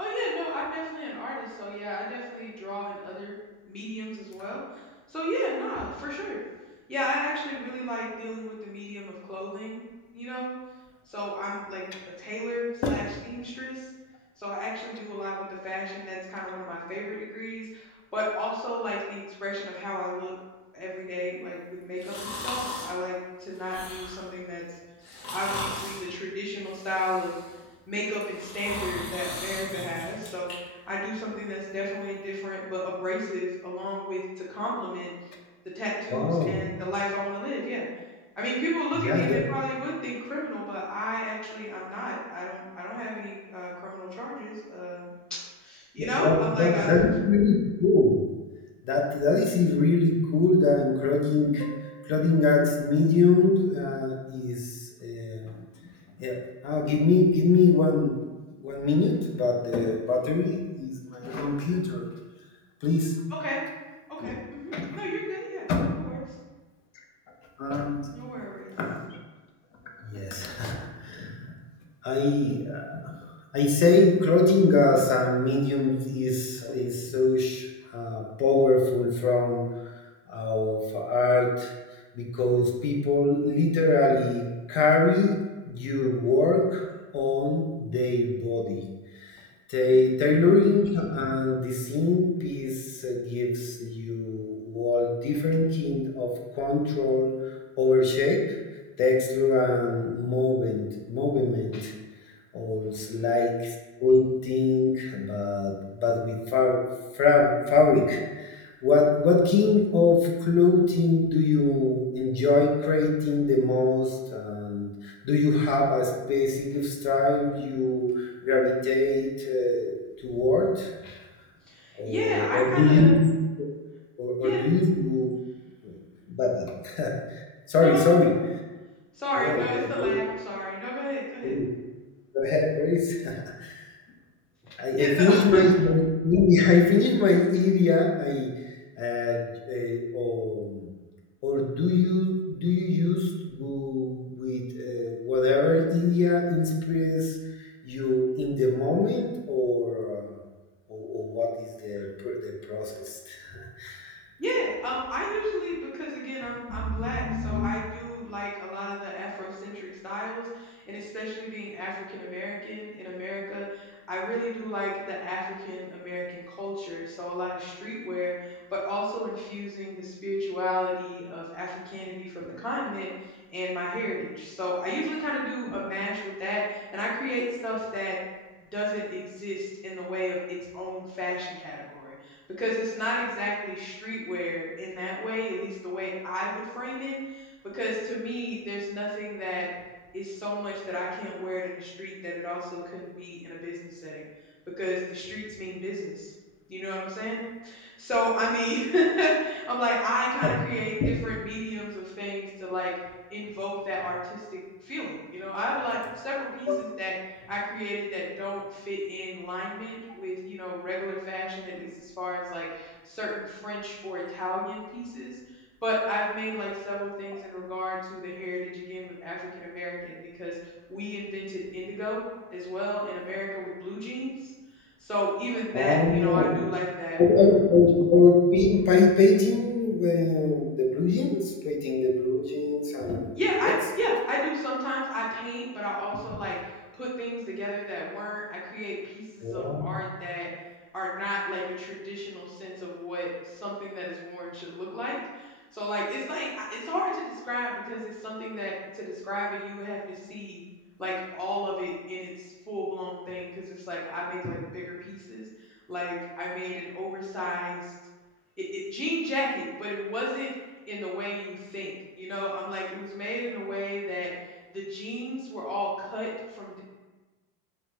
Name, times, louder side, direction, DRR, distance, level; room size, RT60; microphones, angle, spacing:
voice 1, 0.0-3.4 3.6-6.4 6.9-9.8 10.1-10.5 11.1-11.8 12.2-13.9 14.4-20.3 20.7-24.8 25.3-27.4 27.9-35.1 35.7-37.9 38.4-46.9 63.4-63.6 64.2-65.7 66.0-66.2 68.1-68.7 89.9-90.0 102.8-103.3 121.7-123.1 124.4-124.7 127.8-128.3 129.1-131.6 135.0-135.6 154.4-178.2 178.6-189.7 190.1-194.2 194.8-196.3 196.7-202.9 203.3-222.2 222.5-227.5 233.4-240.5 240.9-250.6 251.0-257.9 258.7-260.5 260.9-264.3 264.7-266.8, left 1 dB, ahead, -7 dB, 0.5 m, -33 dB
sound 1, 22.0-23.0 23.6-24.3 25.0-26.1 26.7-27.6 28.1-30.6 31.0-31.1, left 2 dB, 90° left, 1.0 m, -37 dB
voice 2, 36.1-36.6 39.0-39.4 46.0-48.2 48.8-55.9 56.2-58.2 58.6-62.0 62.8-63.1 64.2-64.3 64.7-64.9 65.7-65.9 67.6-68.1 68.8-69.0 70.1-71.5 72.0-73.2 73.5-79.7 80.3-81.7 82.2-85.4 85.7-86.8 87.1-88.8 89.2-89.4 89.7-98.6 99.0-101.9 102.5-103.7 104.0-105.7 106.0-106.8 107.1-119.9 120.2-121.2 122.0-123.2 123.6-123.7 124.2-125.3 125.8-125.9 126.3-128.3 129.4-130.2 131.4-131.7 132.3-133.8 134.8-139.4 139.7-140.9 141.4-147.4 147.8-150.3 150.9-154.2 156.8-157.7 200.4-200.5 206.7-206.8 225.7-226.6 227.2-233.3 233.6-233.7 239.4-239.9, left 3 dB, 70° left, 2 dB, 0.7 m, -24 dB
3.2 x 2.0 x 2.9 m, 1.2 s
supercardioid pair, 135°, 41 cm